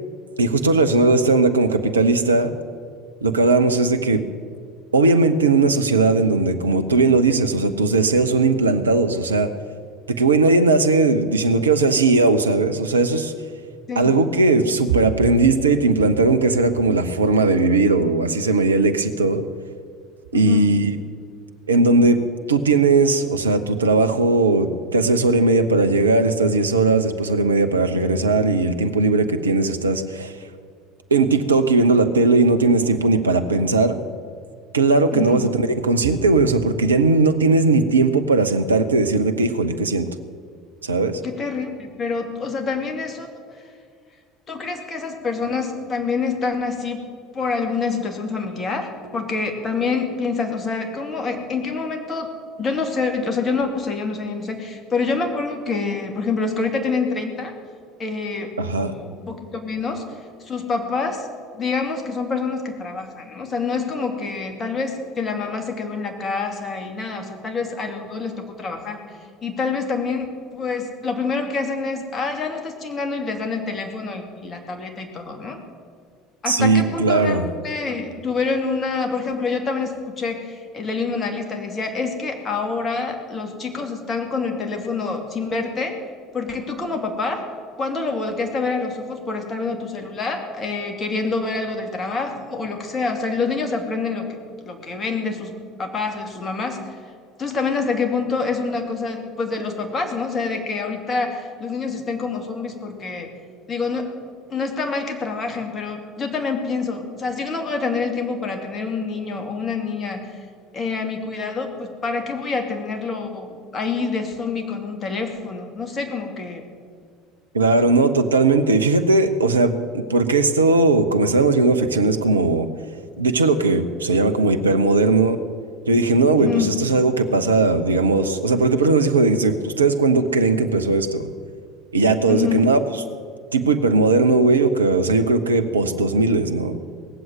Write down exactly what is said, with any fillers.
Y justo relacionado a esta onda como capitalista, lo que hablábamos es de que obviamente en una sociedad en donde, como tú bien lo dices, o sea, tus deseos son implantados, o sea, de que, güey, nadie nace diciendo quiero ser C E O, ¿sabes? O sea, eso es algo que súper aprendiste y te implantaron que esa era como la forma de vivir o así se medía el éxito. Y en donde tú tienes, o sea, tu trabajo te haces hora y media para llegar, estás diez horas, después hora y media para regresar y el tiempo libre que tienes estás en TikTok y viendo la tele y no tienes tiempo ni para pensar. Claro que no vas a tener inconsciente, güey, o sea, porque ya no tienes ni tiempo para sentarte y decir de qué, híjole, qué siento, ¿sabes? Qué terrible, pero, o sea, también eso, ¿tú crees que esas personas también están así por alguna situación familiar? Porque también piensas, o sea, ¿cómo, en qué momento? Yo no sé, o sea, yo no sé, yo no sé, yo no sé, pero yo me acuerdo que, por ejemplo, los que ahorita tienen treinta, eh, Ajá. un poquito menos, sus papás, digamos que son personas que trabajan, ¿no? O sea, no es como que tal vez que la mamá se quedó en la casa y nada, o sea, tal vez a los dos les tocó trabajar. Y tal vez también, pues, lo primero que hacen es, ah, ya no estás chingando y les dan el teléfono y, y la tableta y todo, ¿no? ¿Hasta qué Sí, punto claro. realmente tuvieron una, por ejemplo, yo también escuché el del mismo analista que decía, es que ahora los chicos están con el teléfono sin verte, porque tú como papá, ¿cuándo lo volteaste a ver a los ojos por estar viendo tu celular, eh, queriendo ver algo del trabajo o lo que sea? O sea, los niños aprenden lo que, lo que ven de sus papás o de sus mamás. Entonces también hasta qué punto es una cosa, pues, de los papás, ¿no? O sea, de que ahorita los niños estén como zombies porque, digo, no, no está mal que trabajen, pero yo también pienso, o sea, si yo no voy a tener el tiempo para tener un niño o una niña eh, a mi cuidado, pues ¿para qué voy a tenerlo ahí de zombie con un teléfono? No sé, como que... Claro, no, totalmente. Y fíjate, o sea, porque esto, como estábamos viendo ficciones como, de hecho lo que se llama como hipermoderno, yo dije, no, güey, pues esto es algo que pasa, digamos, o sea, porque por eso nos dijo, dice, ¿ustedes cuándo creen que empezó esto? Y ya todos de que, no, pues, tipo hipermoderno, güey, o, que, o sea, yo creo que post dos mil, ¿no?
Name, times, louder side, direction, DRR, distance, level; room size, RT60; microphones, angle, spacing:
voice 1, 0.4-2.5 3.2-4.2 4.9-9.5 10.1-13.3 14.0-19.4 20.3-20.9 21.7-22.2 22.5-30.4 31.1-34.0 34.7-40.1 40.8-41.2 58.6-59.0 76.5-77.4 117.5-122.7 123.2-125.4 125.9-131.3 131.9-132.8 133.5-136.8, right 3 dB, 90° right, 8 dB, 0.8 m, -18 dB
voice 2, 20.3-20.7 35.1-35.5 41.2-43.3 44.5-47.0 47.3-52.3 52.6-57.5 58.0-61.3 61.5-69.0 69.4-75.6 76.4-86.0 86.3-87.5 87.8-94.4 94.6-97.0 97.4-103.3 103.7-104.2 104.5-110.3 110.7-116.7 126.4-126.7 132.3-132.7, left 4 dB, 35° left, 4 dB, 2.6 m, -26 dB
18.5 x 7.8 x 9.2 m, 2.1 s
hypercardioid pair, 65°, 0 cm